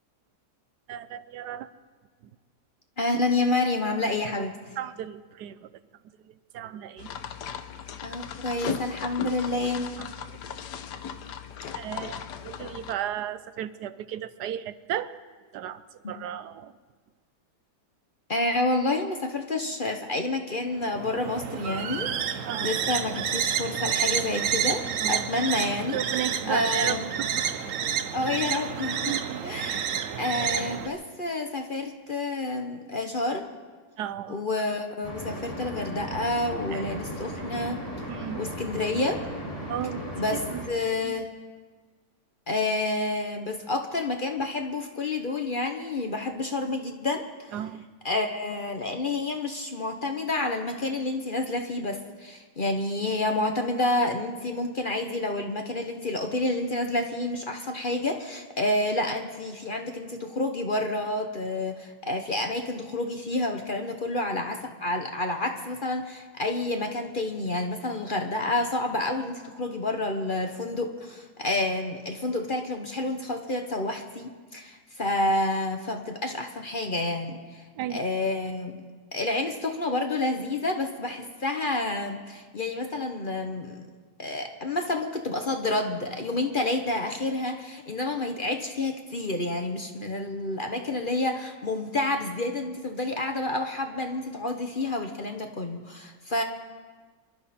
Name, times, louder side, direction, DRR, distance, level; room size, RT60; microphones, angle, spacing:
voice 1, 0.9-1.7 4.8-5.7 6.5-7.1 10.0-10.1 10.5-10.6 11.7-15.1 15.5-15.8 16.1-16.7 22.4-22.7 25.0-25.2 25.9-27.5 29.1-29.4 34.0-34.4 36.7-36.9 38.1-38.4 39.7-40.6 41.0-41.2 47.5-47.8 77.8-78.1, right 10 dB, 80° right, 14 dB, 1.2 m, -34 dB
voice 2, 3.0-4.5 8.0-9.9 16.0-16.1 18.3-26.0 26.5-27.1 28.1-33.5 34.3-37.8 38.3-39.2 40.1-41.3 42.5-47.6 48.0-77.6 77.9-78.8 79.1-83.8 84.2-96.4, left 2 dB, 40° left, 5 dB, 0.9 m, -29 dB
sound 1, 7.0-12.9, left 7 dB, 90° left, 1.4 m, -37 dB
sound 2, 20.8-30.9, right 8 dB, 60° right, 1.0 m, -29 dB
sound 3, 35.0-40.6, equal, 15° left, 6.7 m, -36 dB
25.5 x 12.0 x 4.3 m, 1.4 s
omnidirectional pair, 1.8 m